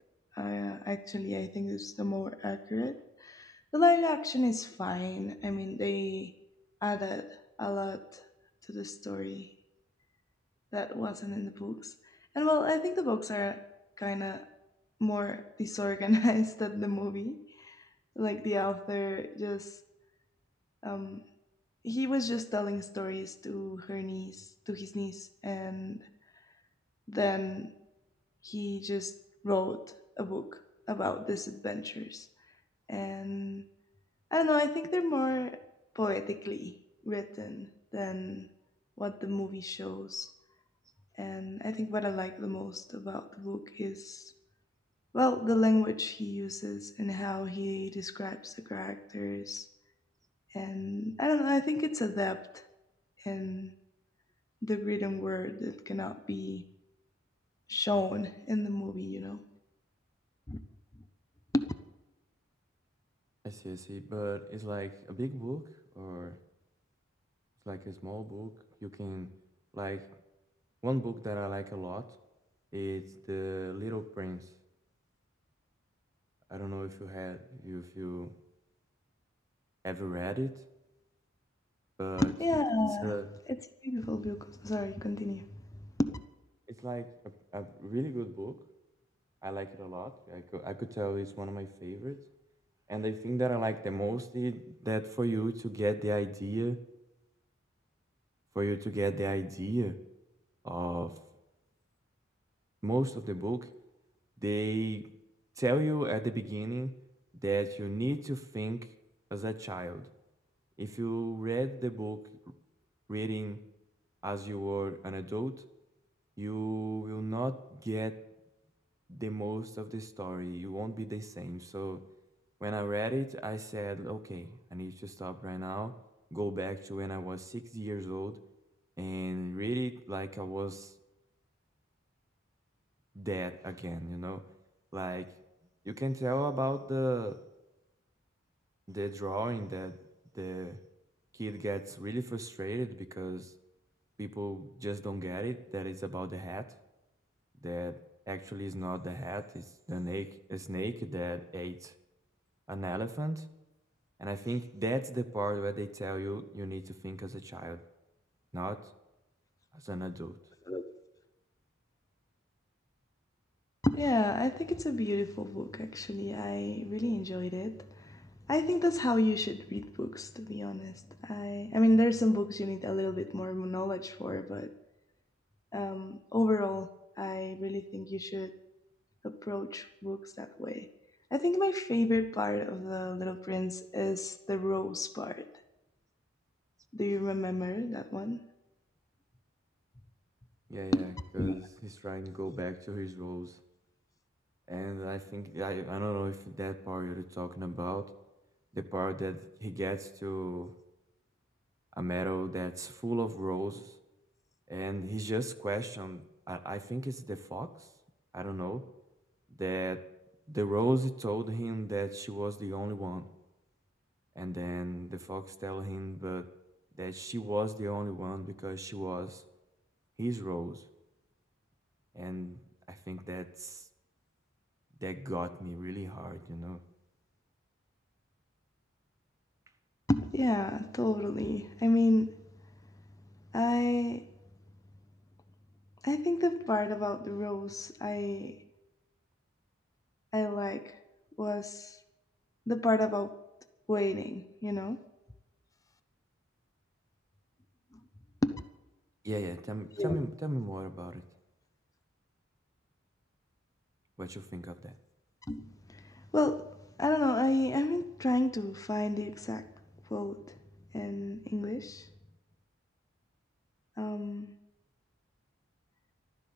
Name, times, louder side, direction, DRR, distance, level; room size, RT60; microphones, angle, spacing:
voice 1, 0.3-6.3 6.8-8.2 8.7-9.5 10.7-11.9 12.3-13.6 14.0-14.4 15.0-17.8 18.2-19.8 20.8-21.2 21.8-26.1 27.1-27.7 28.4-29.1 29.4-30.5 30.9-32.3 32.9-33.6 34.3-35.6 36.0-36.7 37.0-38.5 39.0-40.3 41.2-44.3 45.1-49.7 50.5-52.6 53.2-53.7 54.6-56.6 57.7-59.4 60.5-60.6 61.5-61.7 82.2-83.2 83.5-85.5 86.0-86.2 160.7-160.8 163.8-174.7 175.7-176.9 177.2-178.5 179.2-180.9 181.3-185.5 186.9-188.4 190.9-191.0 191.4-191.6 230.1-232.4 233.5-234.2 236.0-238.6 240.3-241.0 241.4-242.0 242.7-243.3 243.9-245.0 248.4-248.6 250.0-250.2 255.5-256.6 257.0-259.7 260.1-260.5 260.9-262.1 264.0-264.5, left 2 dB, 20° left, 10 dB, 0.6 m, -32 dB
voice 2, 63.4-65.6 66.0-66.4 67.7-68.5 68.8-69.3 69.7-70.0 70.8-72.0 72.7-74.4 76.5-78.3 79.8-80.5 82.0-82.3 83.0-83.3 86.7-87.1 87.5-88.5 89.4-92.2 92.9-96.8 98.5-100.0 100.6-101.1 102.8-103.7 104.4-105.0 105.6-106.9 107.4-108.8 109.3-110.1 110.8-112.2 113.1-113.6 114.2-115.5 116.4-118.1 119.1-122.0 122.6-125.9 126.3-128.4 129.0-130.9 133.1-134.4 134.9-135.3 135.8-137.4 138.9-140.0 140.3-140.8 141.3-143.5 144.2-146.6 147.6-148.0 148.3-151.9 152.7-153.4 154.2-157.8 158.5-158.8 159.8-160.4 190.7-193.6 194.7-198.0 198.7-200.7 202.0-203.9 204.7-207.7 208.3-208.8 209.6-210.0 210.5-213.3 214.4-216.5 217.0-219.4 220.2-220.8 222.1-222.6 222.9-223.8 225.0-226.8 249.2-251.2 254.2-254.9, right 1 dB, 15° right, 9 dB, 0.8 m, -35 dB
14.5 x 12.5 x 7.0 m, 0.99 s
head